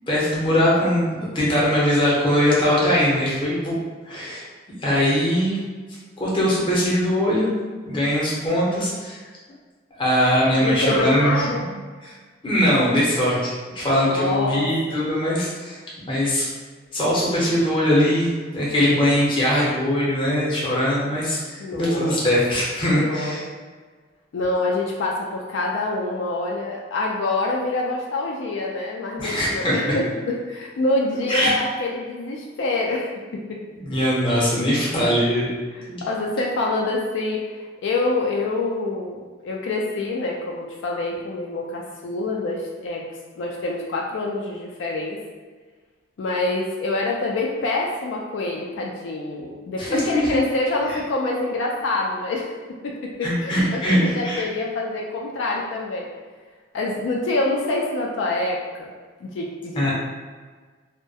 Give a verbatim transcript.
Parece que o buraco tentaram me avisar quando eu já tava caindo, né? Foi, pum. Aí cortei o supercílio do olho, ganhei os pontos. A minha mãe Ficou com chorando. trauma? Não, dei sorte. Falando que eu morri e tudo, mas, mas só o supercílio do olho ali, tem aquele banho que arde o olho, né? Chorando, mas deu tudo Nossa, certo. nossa. Não, a gente passa por cada uma. Olha, agora vira nostalgia, né? Mas no, no, no dia é aquele desespero. Minha nossa, nem fale. Nossa, você falando assim, eu, eu, eu cresci, né? Como eu te falei, com o irmão caçula, nós, é, nós temos quatro anos de diferença. Mas eu era também péssima com ele, tadinho. Depois que ele cresceu, já não ficou mais engraçado, mas eu já queria fazer o contrário também. Mas não tinha, eu não sei se na tua época de, de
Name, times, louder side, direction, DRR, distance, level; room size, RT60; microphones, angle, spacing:
voice 1, 0.1-3.7 4.1-4.5 4.8-5.6 6.2-7.5 7.9-9.2 10.0-11.8 12.0-12.1 12.4-15.8 16.1-16.5 16.9-23.4 29.2-29.8 31.3-31.5 33.8-35.5 35.9-36.0 49.8-50.3 53.2-54.0 54.2-54.4 59.8-59.9, equal, 25° left, -6 dB, 0.6 m, -21 dB
voice 2, 10.6-11.6 14.1-15.0 21.6-22.3 22.9-23.4 24.3-30.0 30.5-33.1 35.8-37.4 37.8-43.0 43.4-45.2 46.2-52.5 52.8-52.9 53.4-56.1 56.7-58.9 59.2-59.9, left 2 dB, 75° left, -2 dB, 0.3 m, -26 dB
2.3 x 2.1 x 2.6 m, 1.4 s
head